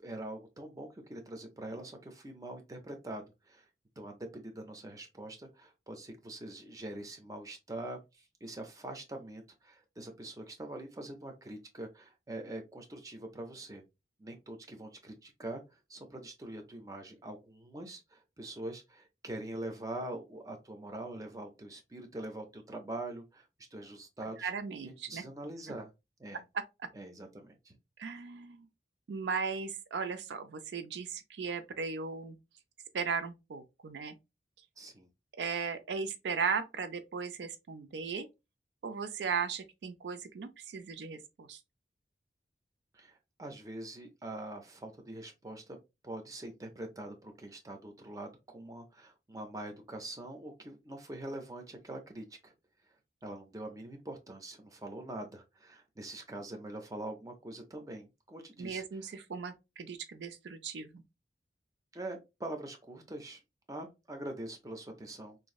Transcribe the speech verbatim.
era algo tão bom que eu queria trazer para ela, só que eu fui mal interpretado. Então, a depender da nossa resposta, pode ser que você ge gere esse mal-estar, esse afastamento dessa pessoa que estava ali fazendo uma crítica, eh eh, construtiva para você. Nem todos que vão te criticar são para destruir a tua imagem. Algumas pessoas querem elevar o a tua moral, elevar o teu espírito, elevar o teu trabalho, os teus resultados, e a gente Claramente, né. precisa analisar. É, é, exatamente. Mas, olha só, você disse que é para eu esperar um pouco, né. Sim. É é esperar para depois responder, ou você acha que tem coisa que não precisa de resposta? Às vezes, a falta de resposta pode ser interpretada por quem está do outro lado como uma uma má educação ou que não foi relevante aquela crítica. Ela não deu a mínima importância, não falou nada. Nesses casos, é melhor falar alguma coisa também. Como eu te disse, Mesmo se for uma crítica destrutiva? é, palavras curtas: "Ah, agradeço pela sua atenção.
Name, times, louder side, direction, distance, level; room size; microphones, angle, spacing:
voice 1, 0.0-3.7 4.0-13.8 14.2-24.5 24.8-25.9 26.2-26.4 26.9-27.7 34.8-35.1 42.9-45.8 46.0-52.5 53.2-58.8 61.9-63.4 63.7-65.4, right 1 dB, 20° right, 0.5 m, -44 dB
voice 2, 24.4-25.2 28.0-28.7 29.1-32.4 32.9-34.2 35.4-38.3 38.8-41.6 58.6-61.0, right 5 dB, 80° right, 0.4 m, -37 dB
3.0 x 2.5 x 2.3 m
head